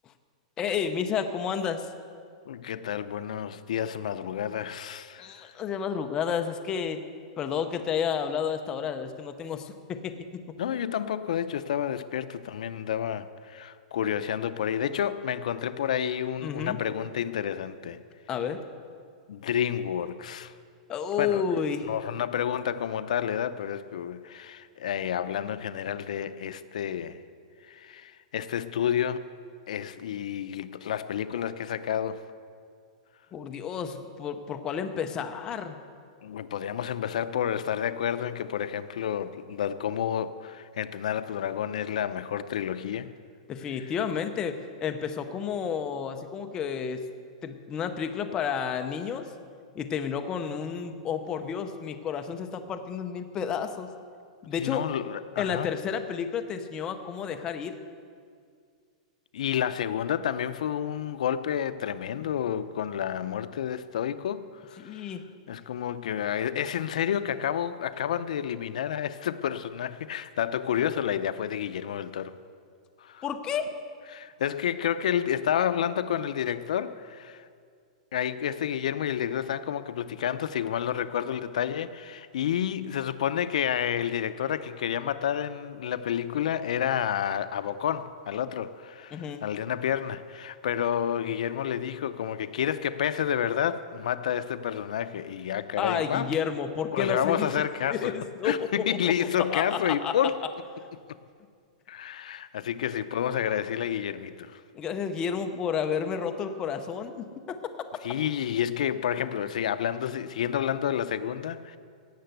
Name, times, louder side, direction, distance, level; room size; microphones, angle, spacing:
voice 1, 0.6-1.9 5.2-7.0 7.4-10.2 16.4-16.8 18.3-18.6 20.9-21.9 33.3-35.8 43.5-47.0 47.4-49.3 49.7-53.9 54.5-54.9 55.4-57.8 64.8-65.2 73.2-73.6 89.1-89.4 95.8-97.5 97.9-99.0 99.4-100.2 104.7-107.7, left 7 dB, 20° left, 0.6 m, -31 dB
voice 2, 2.5-5.5 10.6-18.0 19.3-20.5 21.2-21.4 21.9-27.2 27.6-29.2 29.7-32.2 36.2-43.1 54.6-55.7 59.3-65.1 65.5-72.4 73.0-73.2 74.1-77.5 78.1-96.3 96.9-98.1 98.4-100.4 101.9-104.6 108.0-111.8, left 9 dB, 75° left, 0.6 m, -30 dB
17.0 x 6.8 x 7.9 m
supercardioid pair, 170°, 4 cm